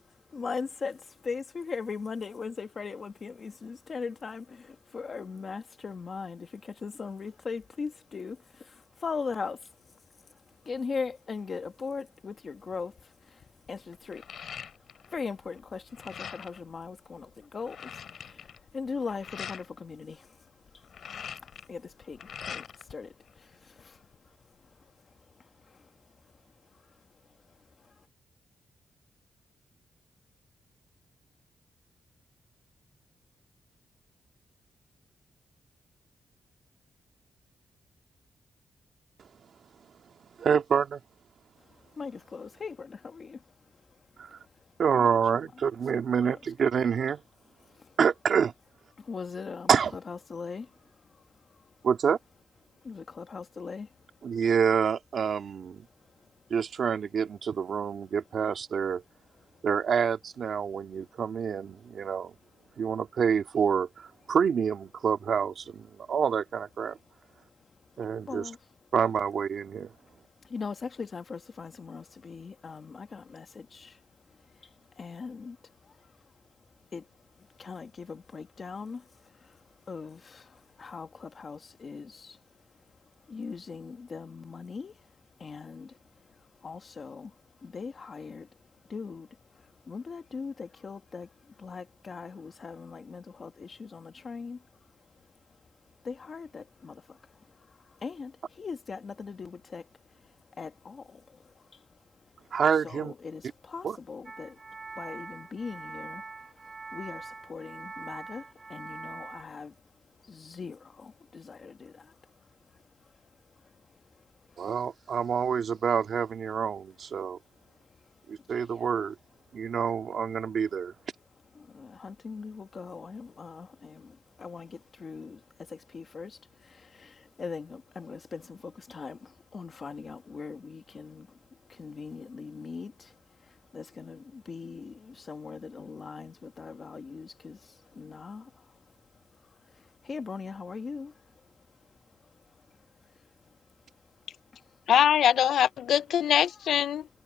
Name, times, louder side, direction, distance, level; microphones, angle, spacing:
voice 1, 0.3-9.7 10.6-14.2 15.1-20.4 21.7-24.0 25.7-25.8 41.9-43.4 46.2-46.3 47.8-47.9 49.0-49.7 50.1-50.7 52.8-53.9 68.3-68.6 70.4-74.0 74.6-74.7 75.0-75.6 75.9-76.0 76.9-77.1 77.4-79.6 79.9-82.4 83.3-85.0 85.4-85.9 86.6-87.3 87.6-88.5 88.9-89.3 89.6-94.6 96.0-97.2 97.9-99.9 100.6-101.8 102.8-104.6 104.8-106.2 106.6-109.7 110.2-112.1 121.5-131.4 131.7-133.1 133.5-138.6 139.7-141.1, left 5 dB, 35° left, 1.7 m, -40 dB
sound 1, 12.7-13.0 13.4-15.2 15.5-16.6 17.1-17.2 17.4-19.7 20.7-22.9 23.3-24.2, left 8 dB, 60° left, 6.5 m, -43 dB
voice 2, 40.4-41.0 44.2-44.4 44.8-47.2 48.0-48.5 49.7-49.9 51.8-52.2 54.2-55.9 56.5-59.0 59.6-62.3 62.8-67.0 68.0-68.5 68.9-69.9 102.5-103.1 103.8-104.0 114.6-117.4 118.3-119.1 119.5-120.9, right 7 dB, 55° right, 2.3 m, -27 dB
sound 2, 104.3-109.4, right 3 dB, 25° right, 3.1 m, -43 dB
voice 3, 144.9-147.1, left 9 dB, 90° left, 0.5 m, -23 dB
wide cardioid pair, 170°, 0 cm